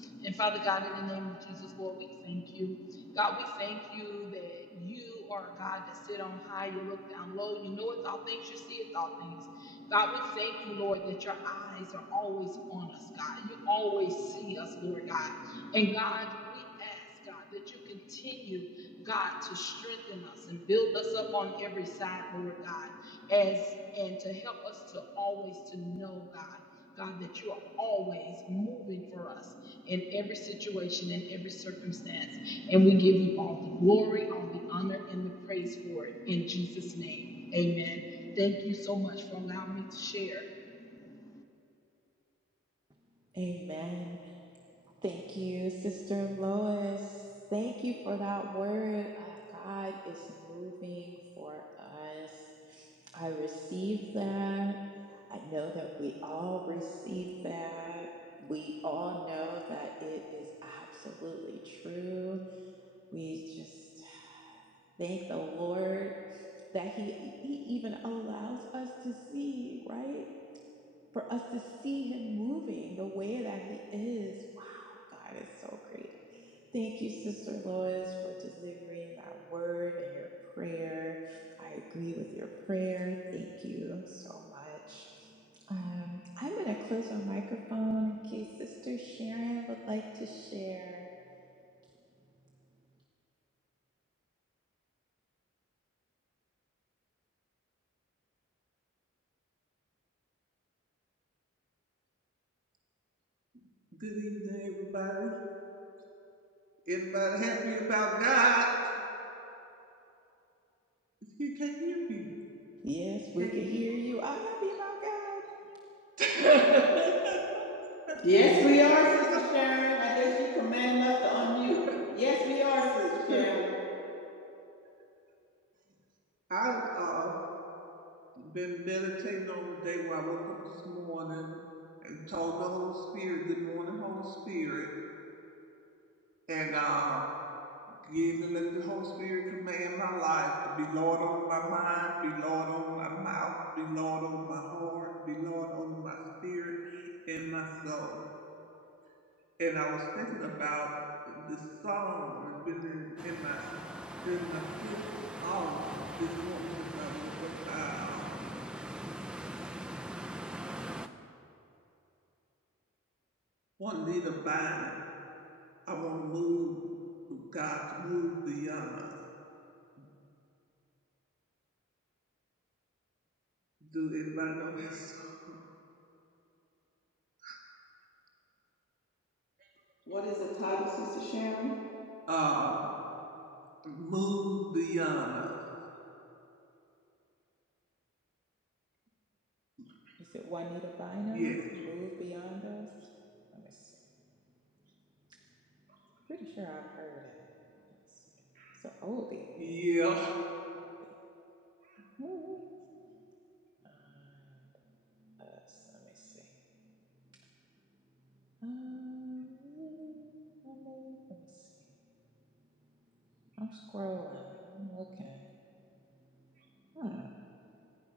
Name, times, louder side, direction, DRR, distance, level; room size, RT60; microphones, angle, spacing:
voice 1, 0.0-26.6 26.9-41.4, left 1 dB, 15° left, 5 dB, 1.1 m, -34 dB
voice 2, 43.3-44.4 45.0-52.9 53.1-58.1 58.4-62.7 63.1-64.6 65.0-70.3 71.1-91.1 112.8-115.4 190.2-193.1 193.5-193.9 196.3-197.4 198.1-198.2 198.8-199.9 202.2-202.8 203.8-204.7 205.3-206.5 208.6-210.3 210.6-211.7 213.6-215.5 216.9-217.3 217.8-217.9, right 1 dB, 20° right, 2 dB, 1.2 m, -39 dB
voice 3, 104.0-105.4 106.9-108.7 111.4-112.3 113.4-113.8 116.2-117.8 118.1-118.2 118.9-119.0 119.3-119.4 123.0-123.7 126.5-127.4 128.4-131.6 132.0-134.9 136.5-137.2 138.1-148.2 149.6-150.9 151.3-153.6 154.2-158.4 163.8-164.9 165.9-166.9 167.3-169.2 170.0-170.1 173.8-175.6 177.4-177.6 182.3-182.9 183.8-185.6 191.3-191.6 198.6-198.7 199.6-200.4, right 2 dB, 40° right, 0 dB, 1.9 m, -33 dB
voice 4, 118.2-121.8 122.1-123.7 180.1-181.7, left 1 dB, 45° left, -4 dB, 2.4 m, -27 dB
sound 1, 153.2-161.1, right 1 dB, 5° right, 0.7 m, -42 dB
25.5 x 20.0 x 5.5 m, 2.9 s
head